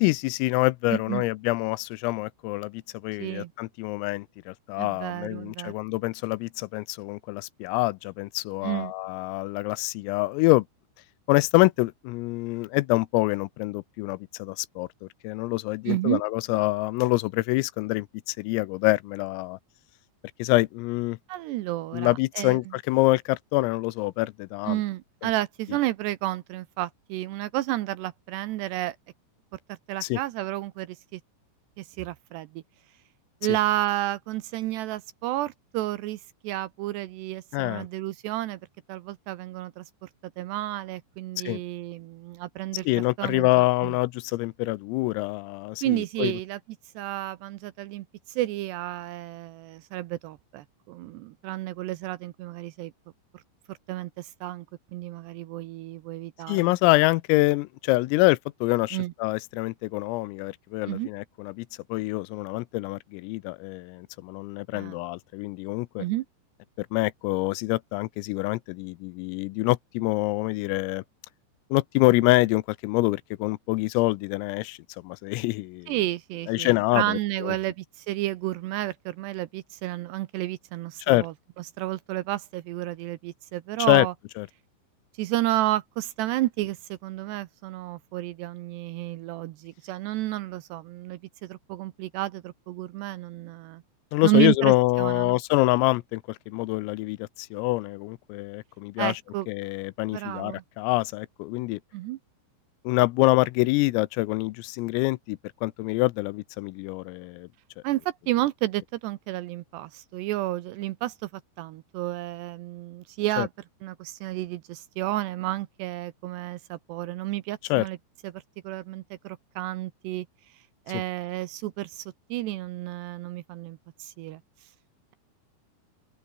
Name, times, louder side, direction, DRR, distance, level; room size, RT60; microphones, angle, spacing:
voice 1, 0.0-10.6 11.3-14.9 15.2-19.6 20.4-21.2 21.9-24.8 30.0-30.2 37.5-37.9 41.5-41.6 42.9-46.3 56.5-66.1 66.8-71.0 71.7-74.8 75.0-75.9 76.5-77.6 81.1-81.3 83.9-84.1 84.4-84.5 94.1-99.1 99.5-101.8 102.9-107.5 113.4-113.5 117.7-117.9, left 22 dB, 85° left, 3.3 m, -25 dB
voice 2, 0.9-1.3 3.2-3.5 4.8-5.7 8.6-8.9 15.9-16.2 21.3-22.6 24.7-29.0 29.5-31.2 31.8-32.6 33.4-38.6 38.9-44.0 45.8-46.6 46.9-52.9 53.3-53.4 53.7-54.7 54.9-56.7 58.9-59.1 60.9-61.1 64.7-65.0 66.0-66.3 75.9-84.1 85.1-93.8 94.2-95.4 99.0-99.5 100.1-100.6 101.9-102.2 107.8-113.5 113.8-118.0 118.2-120.3 120.5-124.4, right 16 dB, 80° right, 2.4 m, -31 dB
open air
omnidirectional pair, 6.0 m